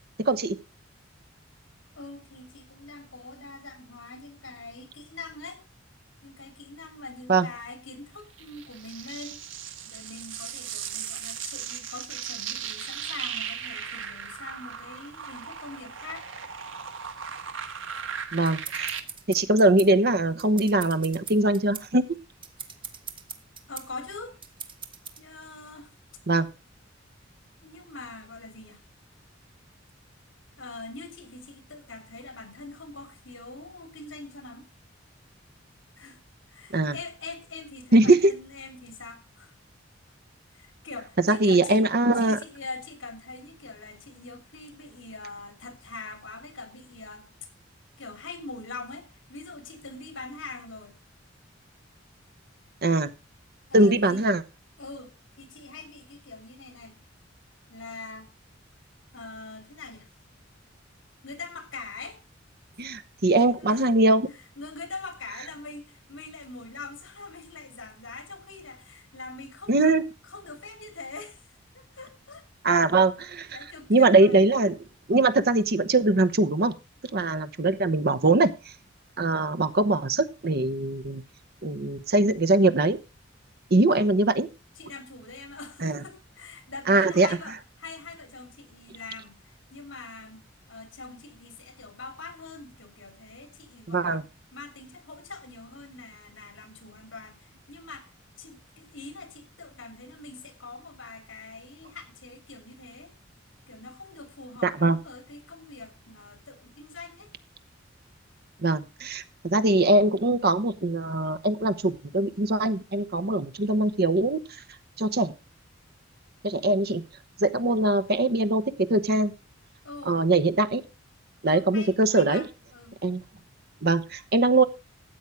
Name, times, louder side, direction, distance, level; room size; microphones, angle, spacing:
voice 1, 0.2-0.6 7.3-7.5 18.3-19.0 19.3-22.0 26.3-26.5 36.7-37.0 37.9-38.3 41.3-42.4 52.8-53.1 53.7-54.4 62.8-64.3 69.7-70.0 72.6-73.6 73.9-74.8 75.1-76.7 77.1-78.5 79.2-81.2 81.6-83.0 83.7-84.5 85.8-86.0 86.9-87.3 93.9-94.2 104.6-105.0 108.6-114.4 115.0-115.3 116.4-117.0 117.4-119.3 120.1-120.8 121.4-122.4 123.0-123.2 123.8-124.6, right 2 dB, 55° right, 1.0 m, -22 dB
voice 2, 1.9-5.6 6.2-9.4 9.8-16.3 23.7-24.4 25.2-25.9 27.6-28.8 30.6-34.7 36.0-36.2 36.5-39.5 40.5-41.9 42.2-47.3 48.0-50.9 53.7-54.3 54.8-57.0 57.7-58.3 59.1-60.1 61.2-62.2 63.3-63.9 64.6-70.0 70.2-71.4 71.7-72.4 73.5-74.4 83.9-84.1 84.8-94.2 94.5-103.1 103.7-107.3 119.8-120.2 121.5-123.0, left 3 dB, 70° left, 2.9 m, -43 dB
sound 1, 8.4-19.0, right 8 dB, 90° right, 1.4 m, -37 dB
sound 2, 18.3-25.2, right 6 dB, 25° right, 1.2 m, -42 dB
13.0 x 8.3 x 4.8 m
head